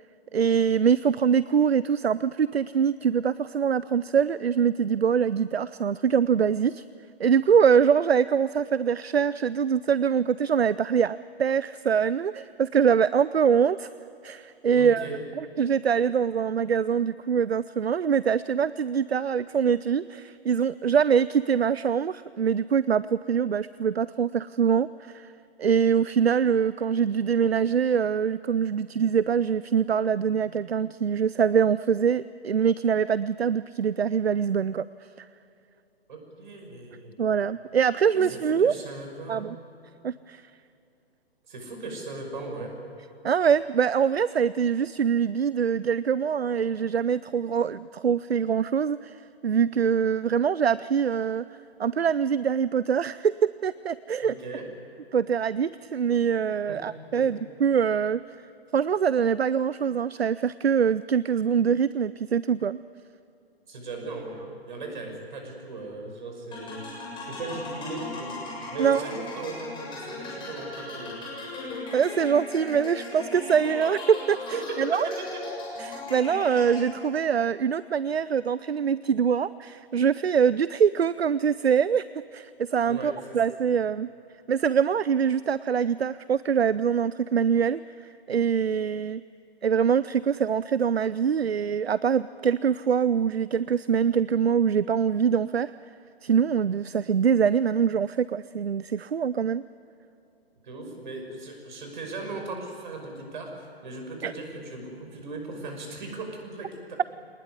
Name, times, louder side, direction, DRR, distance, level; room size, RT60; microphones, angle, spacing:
voice 1, 0.3-6.8 7.2-13.9 14.2-15.1 15.6-25.3 25.6-34.9 35.2-35.3 37.2-38.7 39.3-39.6 40.0-40.4 43.2-51.4 51.8-54.3 55.1-58.2 58.7-62.8 68.8-69.0 71.9-74.4 74.8-75.1 75.8-82.0 82.3-84.1 84.5-87.8 88.3-89.2 89.6-95.7 96.2-99.6 104.2-104.3, right 7 dB, 75° right, 17 dB, 0.6 m, -24 dB
voice 2, 14.7-15.2 36.1-37.2 38.1-39.5 41.5-42.8 54.2-54.7 56.7-56.8 57.2-57.3 63.7-71.5 74.5-75.5 82.9-83.4 83.7-83.8 100.6-107.0, right 3 dB, 50° right, 3 dB, 5.8 m, -37 dB
sound 1, 66.5-77.2, left 2 dB, 15° left, 6.9 m, -37 dB
23.0 x 20.0 x 9.6 m, 2.9 s
figure-of-eight pair, 130°, 31 cm